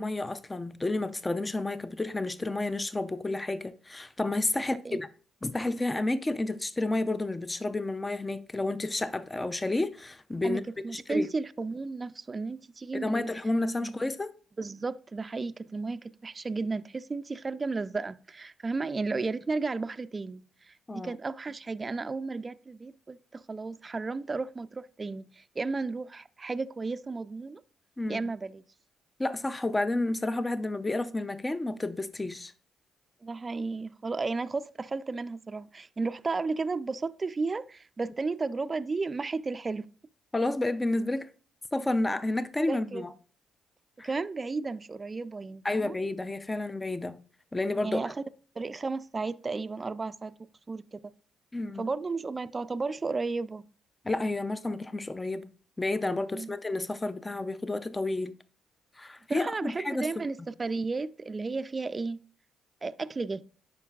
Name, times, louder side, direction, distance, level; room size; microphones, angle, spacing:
voice 1, 0.0-5.1 5.4-10.6 10.9-11.3 12.9-14.3 20.9-21.1 28.0-28.3 29.2-32.5 40.3-41.3 41.7-43.1 44.0-44.1 45.6-47.2 47.5-48.1 51.5-51.8 54.0-55.5 55.8-58.3 59.0-60.1, left 2 dB, 20° left, 0.5 m, -30 dB
voice 2, 10.4-13.3 13.8-14.0 14.6-27.6 28.1-28.6 33.2-39.9 42.7-43.0 44.0-45.9 47.8-48.1 48.6-50.3 50.7-51.0 51.8-53.6 56.3-56.5 59.3-62.2 62.8-63.4, right 3 dB, 35° right, 0.4 m, -33 dB
10.5 x 4.6 x 2.4 m
supercardioid pair, 55°, 0 cm